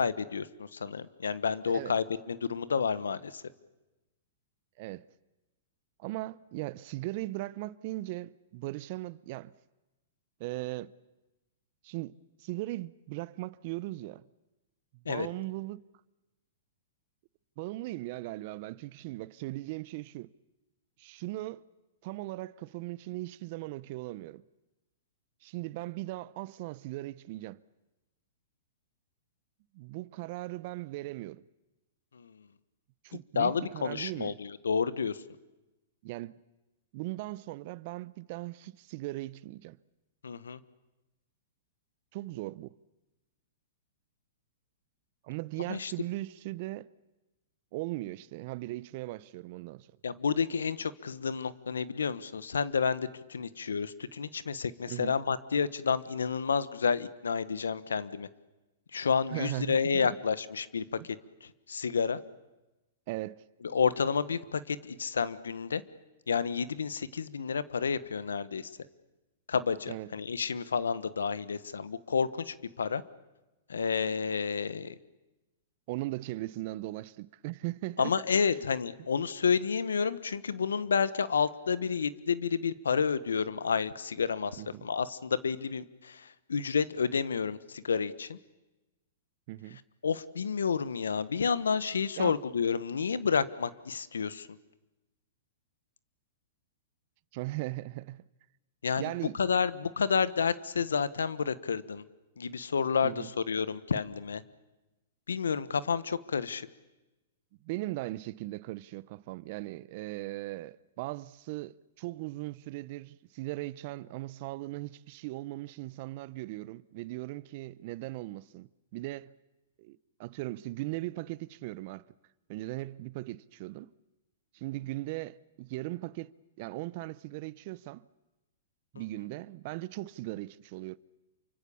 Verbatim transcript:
kaybediyorsun sanırım. Yani bende o Evet, kaybetme durumu da var maalesef. evet. Ama ya sigarayı bırakmak deyince barışamadı. Ya e, şimdi sigarayı bırakmak diyoruz ya. Evet. Bağımlılık, bağımlıyım ya galiba ben. Çünkü şimdi bak söyleyeceğim şey şu. Şunu tam olarak kafamın içinde hiçbir zaman okey olamıyorum. Şimdi ben bir daha asla sigara içmeyeceğim. Bu kararı ben veremiyorum. Hmm. Çok büyük İddialı bir bir karar değil konuşma mi? oluyor. Doğru diyorsun. Yani bundan sonra ben bir daha hiç sigara içmeyeceğim. Hı hı. Çok zor bu. Ama Ama diğer işte türlüsü de olmuyor işte. Ha bira içmeye başlıyorum ondan sonra. ya buradaki en çok kızdığım nokta ne biliyor musun? Sen de ben de tütün içiyoruz. Tütün içmesek Hı hı. mesela maddi açıdan inanılmaz güzel ikna edeceğim kendimi. Şu an yüz liraya yaklaşmış bir paket sigara. Evet. Ve ortalama bir paket içsem günde yani yedi bin sekiz bin lira para yapıyor neredeyse. Kabaca. Evet. Hani eşimi falan da dahil etsem. Bu korkunç bir para. Ee, Onun da çevresinden dolaştık. Ama evet hani onu söyleyemiyorum çünkü bunun belki altıda biri, yedide biri bir para ödüyorum aylık sigara Hı hı. masrafıma. Aslında belli bir ücret ödemiyorum sigara için. Hı hı. Of bilmiyorum ya. Bir yandan şeyi Ya sorguluyorum. Niye bırakmak istiyorsun? Yani bu yani kadar bu kadar dertse zaten bırakırdın gibi hı sorular da hı. soruyorum kendime. Bilmiyorum kafam çok karışık. Benim de aynı şekilde karışıyor kafam. Yani eee bazısı çok uzun süredir sigara içen ama sağlığına hiçbir şey olmamış insanlar görüyorum ve diyorum ki neden olmasın? Bir de e, atıyorum işte günde bir paket içmiyorum artık. Önceden hep bir paket içiyordum. Şimdi günde yarım paket yani on tane sigara içiyorsam Hı bir hı. günde bence çok sigara içmiş oluyorum.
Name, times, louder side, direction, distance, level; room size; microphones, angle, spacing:
voice 1, 0.0-3.4 15.0-15.3 32.1-32.3 33.3-35.2 40.2-40.6 45.7-45.9 50.0-58.3 58.9-61.2 61.7-62.2 63.7-65.8 66.3-68.7 69.5-73.0 73.7-74.9 78.0-88.4 90.0-94.5 98.8-99.1 99.4-102.0 102.4-104.4 105.3-106.7, left 6 dB, 85° left, 1.3 m, -30 dB
voice 2, 6.0-9.5 10.4-10.9 11.8-14.2 14.9-15.8 17.6-20.3 21.0-21.7 22.0-24.4 25.4-27.6 29.7-31.4 33.0-34.4 36.0-36.3 36.9-39.8 42.1-42.8 45.2-46.9 47.7-49.9 54.9-55.2 59.3-60.2 63.1-63.4 69.9-70.1 75.9-78.2 84.6-84.9 89.5-89.8 92.2-92.3 97.3-98.2 99.0-99.4 103.0-103.3 107.6-119.3 119.8-122.1 122.5-123.9 124.5-128.1 128.9-131.0, right 18 dB, 50° right, 0.8 m, -38 dB
28.5 x 25.0 x 7.1 m
hypercardioid pair, 125°, 0 cm